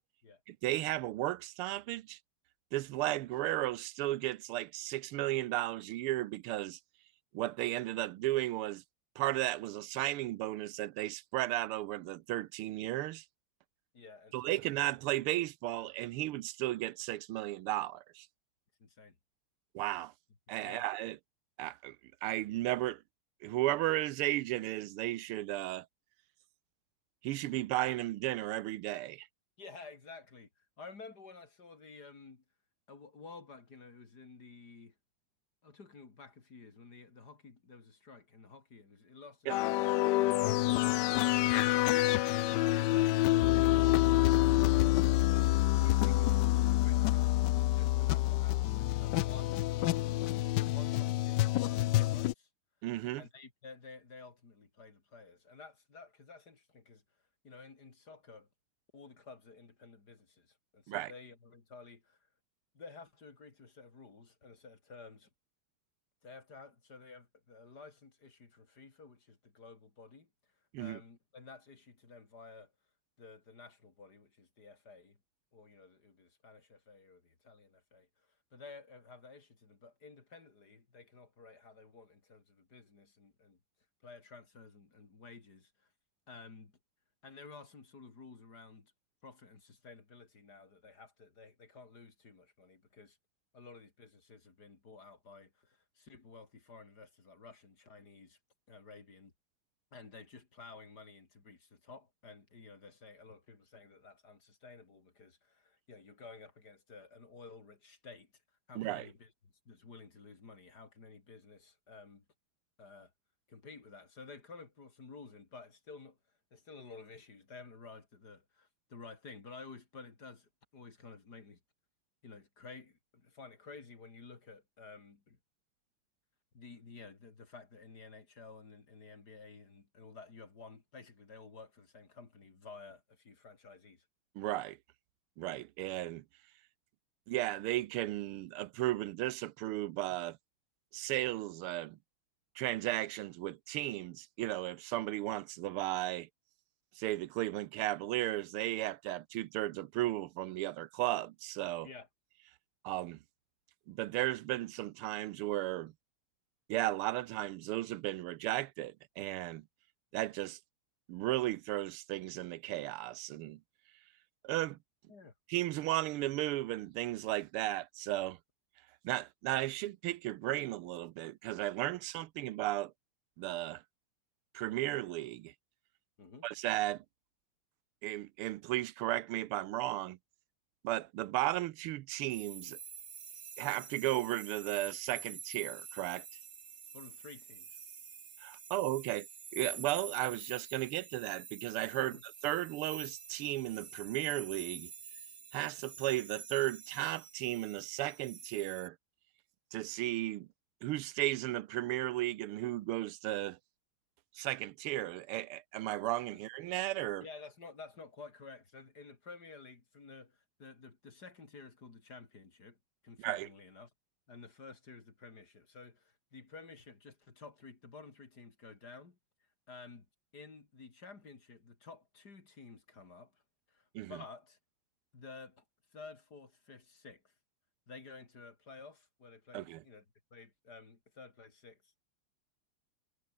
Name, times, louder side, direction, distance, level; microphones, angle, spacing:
voice 1, 0.5-2.2 2.7-6.8 7.3-8.8 9.2-13.2 14.3-18.3 19.7-20.1 20.5-21.2 21.6-22.0 22.2-23.0 23.4-25.9 27.2-29.3 39.5-39.6 52.8-53.2 60.9-61.1 70.7-71.0 108.8-109.1 134.4-134.8 135.4-136.2 137.3-140.4 140.9-142.0 142.6-146.3 147.0-151.9 152.8-153.2 153.9-155.9 156.7-159.6 160.1-160.6 161.1-163.6 164.4-164.8 165.5-168.4 169.0-172.9 173.4-173.8 174.5-175.5 176.4-177.0 178.0-180.2 180.8-182.8 183.6-186.2 188.4-189.3 189.5-192.1 192.4-194.9 195.5-199.0 199.7-200.5 200.8-203.6 204.3-207.2 213.2-213.5 223.9-224.2 229.5-229.8, right 16 dB, 90° right, 1.6 m, -34 dB
voice 2, 13.9-14.7 18.8-19.2 20.6-20.9 29.6-32.4 32.9-35.0 35.6-40.6 42.3-49.7 50.6-52.5 53.2-57.0 57.4-58.5 58.9-62.3 62.7-65.3 66.2-70.3 70.8-72.7 73.2-75.2 75.5-83.6 84.0-85.9 86.3-86.7 87.2-88.9 89.2-93.2 93.5-98.4 98.7-99.3 99.9-108.3 108.7-109.3 109.6-112.2 112.8-113.1 113.5-116.2 116.5-121.6 122.2-125.4 126.5-134.1 151.8-152.1 165.1-165.3 176.2-176.5 186.9-187.8 192.0-192.2 207.2-212.8 213.0-213.9 214.3-219.2 219.7-220.1 220.3-223.4 223.7-224.6 225.1-225.6 225.9-227.3 227.9-230.0 230.3-231.9, left 4 dB, 45° left, 3.4 m, -53 dB
sound 1, 39.5-52.3, left 16 dB, 75° left, 1.0 m, -27 dB
sound 2, 182.3-198.9, right 6 dB, 45° right, 2.1 m, -48 dB
omnidirectional pair, 2.4 m